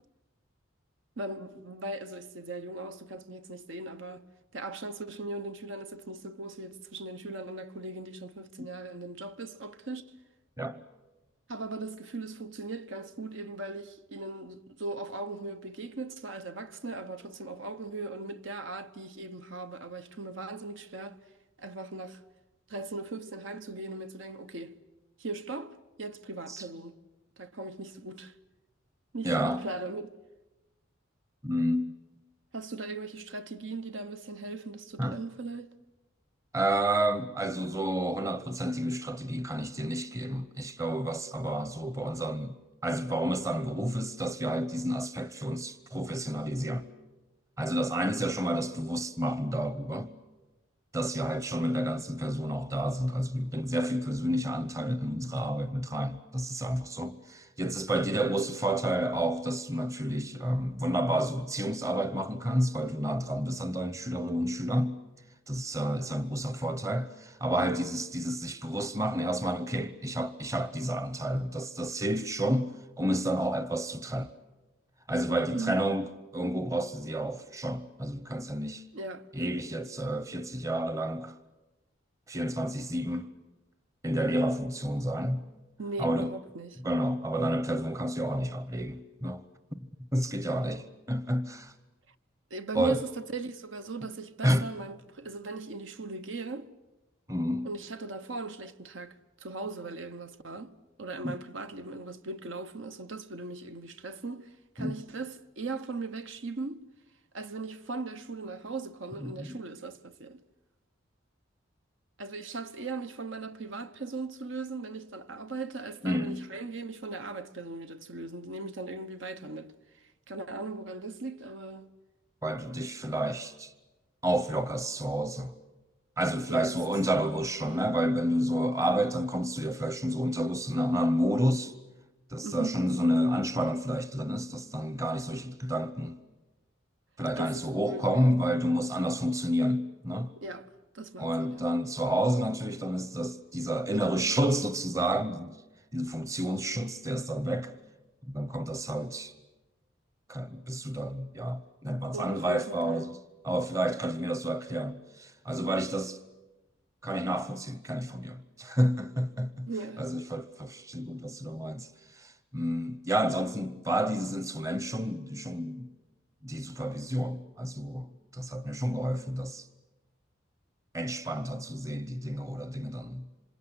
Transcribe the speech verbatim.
Man, weil, also ich sehe sehr jung aus, du kannst mich jetzt nicht sehen, aber der Abstand zwischen mir und den Schülern ist jetzt nicht so groß wie jetzt zwischen den Schülern und der Kollegin, die schon fünfzehn Jahre in dem Job ist, optisch. Ja, Habe aber das Gefühl, es funktioniert ganz gut, eben weil ich ihnen so auf Augenhöhe begegne, zwar als Erwachsene, aber trotzdem auf Augenhöhe und mit der Art, die ich eben habe. Aber ich tue mir wahnsinnig schwer, einfach nach dreizehn Uhr fünfzehn heimzugehen und mir zu denken, okay, hier Stopp, jetzt Privatperson. Da komme ich nicht so gut, nicht so gut ja. klar damit. Hm. Hast du da irgendwelche Strategien, die da ein bisschen helfen, das zu Ja. trennen vielleicht? Ähm, also so hundertprozentige Strategie kann ich dir nicht geben. Ich glaube, was aber so bei unserem, also warum es dann ein Beruf ist, dass wir halt diesen Aspekt für uns professionalisieren. Also das eine ist ja schon mal das Bewusstmachen darüber, dass wir halt schon mit der ganzen Person auch da sind. Also wir bringen sehr viel persönliche Anteile in unsere Arbeit mit rein. Das ist einfach so. Jetzt ist bei dir der große Vorteil auch, dass du natürlich ähm, wunderbar so Beziehungsarbeit machen kannst, weil du nah dran bist an deinen Schülerinnen und Schülern. Das ist, äh, ist ein großer Vorteil. Aber halt dieses, dieses sich bewusst machen, erstmal, okay, ich habe ich hab diese Anteile. Das, das hilft schon, um es dann auch etwas zu trennen. Also weil die Mhm. Trennung, irgendwo brauchst du sie ja auch schon. Also du kannst ja nicht Ja, ewig jetzt äh, vierzig Jahre lang vierundzwanzig sieben in der Lehrerfunktion sein. nee, Aber du, überhaupt nicht. genau, aber deine Person kannst du ja auch nicht ablegen. Ne? Das geht ja auch nicht. Äh, Bei mir ist es Und, tatsächlich sogar so, dass ich besser, mein, also wenn ich in die Schule gehe und mhm. ich hatte davor einen schlechten Tag zu Hause, weil irgendwas war, oder in meinem Privatleben irgendwas blöd gelaufen ist und das würde mich irgendwie stressen, kann ich das eher von mir wegschieben, als wenn ich von der Schule nach Hause komme und in der Schule ist was passiert. Also ich schaffe es eher, mich von meiner Privatperson zu lösen, wenn ich dann arbeite, als dann, wenn ich Mhm. heimgehe, mich von der Arbeitsperson wieder zu lösen. Die nehme ich dann irgendwie weiter mit. Keine Ahnung, woran das liegt, aber Weil du dich vielleicht auflockerst zu Hause. Also ja, vielleicht so das ist es. unterbewusst schon, ne? Weil wenn du so arbeitest, dann kommst du ja vielleicht schon so unterbewusst in einen anderen Modus, dass da Mhm. schon so eine Anspannung vielleicht drin ist, dass dann gar nicht solche Gedanken vielleicht gar nicht Das so mag, hochkommen, weil du musst anders funktionieren, ne? ja, das mag Und sein. dann zu Hause natürlich, dann ist das dieser innere Schutz sozusagen, dieser Funktionsschutz, der ist dann weg. Und dann kommt das halt, kann, bist du dann, ja, nennt man es Ohne angreifbar oder Filter. so. Aber vielleicht kann ich mir das so erklären. Also weil ich das kann ich nachvollziehen, kann ich von mir. Ja. Also ich ver verstehe gut, was du da meinst. Mm, ja, ansonsten war dieses Instrument schon, schon die Supervision. Also das hat mir schon geholfen, das entspannter zu sehen, die Dinge oder Dinge dann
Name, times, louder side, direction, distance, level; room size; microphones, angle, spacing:
voice 1, 1.2-4.2 4.5-10.1 11.5-21.2 21.6-22.2 22.7-24.8 25.2-27.0 27.4-28.3 29.1-30.2 32.5-35.7 75.5-75.8 78.9-79.3 85.8-86.8 92.5-96.7 97.6-106.8 107.3-110.4 112.2-121.9 126.5-126.8 132.4-132.8 137.4-138.3 140.4-140.7 140.9-141.7 152.1-153.1 153.8-154.0 159.7-160.0, right 3 dB, 70° right, 1.0 m, -39 dB
voice 2, 29.2-29.6 31.4-31.9 35.0-35.2 36.5-46.9 47.6-50.1 50.9-65.0 65.5-74.3 75.1-76.1 76.3-78.8 79.3-81.3 82.3-83.3 84.0-85.5 86.0-86.3 86.8-89.4 89.7-91.7 92.7-93.0 94.0-94.1 94.4-94.7 97.3-97.7 101.2-101.3 104.8-104.9 109.2-109.6 116.0-116.5 122.4-123.7 124.2-125.5 126.2-131.7 132.3-136.2 137.2-140.3 141.2-145.6 145.9-147.8 148.2-149.3 150.3-153.2 153.4-156.2 157.0-159.7 160.0-165.9 166.4-169.7 170.9-173.3, right 1 dB, 15° right, 0.9 m, -30 dB
27.0 x 26.5 x 8.1 m
head